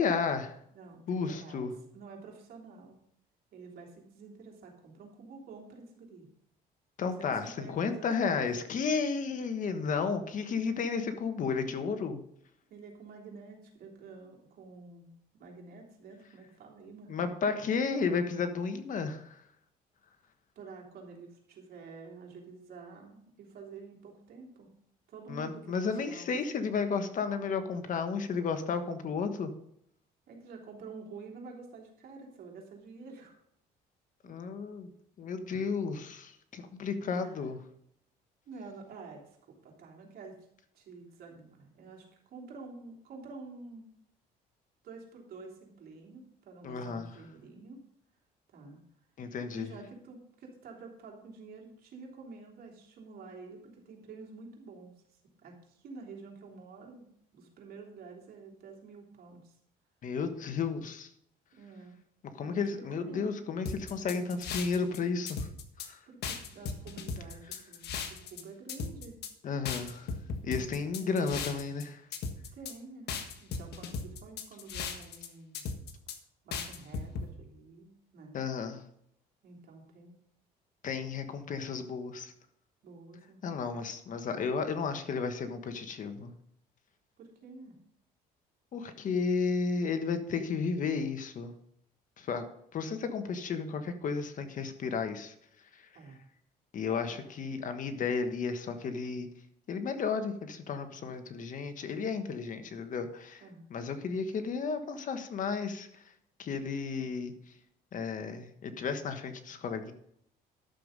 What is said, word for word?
Ah, Não, trinta custo. reais. Não é profissional. Ele vai se desinteressar. Compra um cubo bom para esse guri. Então Esse é o tá, sonho da cinquenta reais. geração. Que? Não, o que, que, que tem nesse cubo? Ele é de ouro? Ele é com magnético, eh, ah, com magnetos dentro, como é que fala aí, mano? Mas pra quê? Ele vai precisar do imã? Para quando ele tiver agilizar e fazer em pouco tempo. Todo mundo Ma- que é Mas eu nem profissional sei usa. se ele vai gostar, não é melhor comprar um e se ele gostar eu compro o outro? É que já compra um ruim e não vai gostar de cara, que você vai gastar dinheiro. Hum, meu Deus, que complicado. Não, não- ah, desculpa, tá? Não quero te desanimar. Eu acho que compra um, compra um dois por dois simplinho, para não gastar Aham, muito dinheirinho, tá? E entendi. já que tu, que tu tá preocupado com o dinheiro, te recomendo a estimular ele, porque tem prêmios muito bons, assim. Aqui na região que eu moro, os primeiros lugares é dez mil pounds. Meu Deus. É, Mas como que é eles. Meu Deus, espetacular. como é que eles conseguem tanto dinheiro pra isso? Porque a comunidade do, do Cuba é grande. Aham. E eles têm grana também, né? Tem, é. Então, quando, principalmente quando ganha um, bate um recorde ali, né? Aham. Então tem Tem recompensas boas. boas, Ah, então. não, mas, mas ah, eu, eu não acho que ele vai ser competitivo. Por quê? Porque ele vai ter que viver isso. Pra pra você ser competitivo em qualquer coisa, você tem que respirar isso. É, E eu acho que a minha ideia ali é só que ele, ele melhore, ele se torne uma pessoa mais inteligente. Ele é inteligente, entendeu? é. Mas eu queria que ele avançasse mais, que ele, é, ele tivesse na frente dos coleguinhas.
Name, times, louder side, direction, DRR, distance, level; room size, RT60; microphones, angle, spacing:
voice 1, 0.0-0.6 1.1-1.7 7.0-12.2 17.1-19.4 25.3-29.5 34.2-34.9 35.2-37.6 46.6-47.0 49.2-49.7 60.0-61.1 62.3-65.5 65.8-66.0 69.4-70.1 70.4-72.0 78.3-78.8 80.8-82.3 83.4-86.3 88.7-91.5 92.2-92.4 92.7-95.3 95.7-95.9 96.7-99.3 99.7-103.4 103.7-106.1 106.4-107.3 107.9-109.9, left 5 dB, 50° left, 8 dB, 1.3 m, -33 dB
voice 2, 0.7-3.0 3.5-6.3 7.2-8.4 11.6-11.8 12.7-15.1 15.3-17.1 20.6-24.7 25.1-26.4 30.3-33.4 34.2-34.3 37.1-37.4 38.5-40.5 40.7-43.9 44.8-47.8 48.5-48.8 49.5-57.1 57.3-59.6 61.5-62.0 62.4-63.4 66.1-69.2 70.9-71.2 72.5-75.6 76.4-78.4 79.4-80.2 82.8-83.4 87.2-87.8 95.9-96.2 96.9-97.2 103.4-103.7, right 4 dB, 60° right, 0 dB, 3.3 m, -49 dB
sound 1, 63.6-65.0 65.3-65.9 66.2-68.4 68.7-69.3 69.6-71.8 72.1-72.7 73.1-75.3 75.5-76.2 76.5-77.3, left 5 dB, 75° left, 1.5 m, -37 dB
11.5 x 7.0 x 5.2 m, 0.72 s
cardioid pair, 110°, 17 cm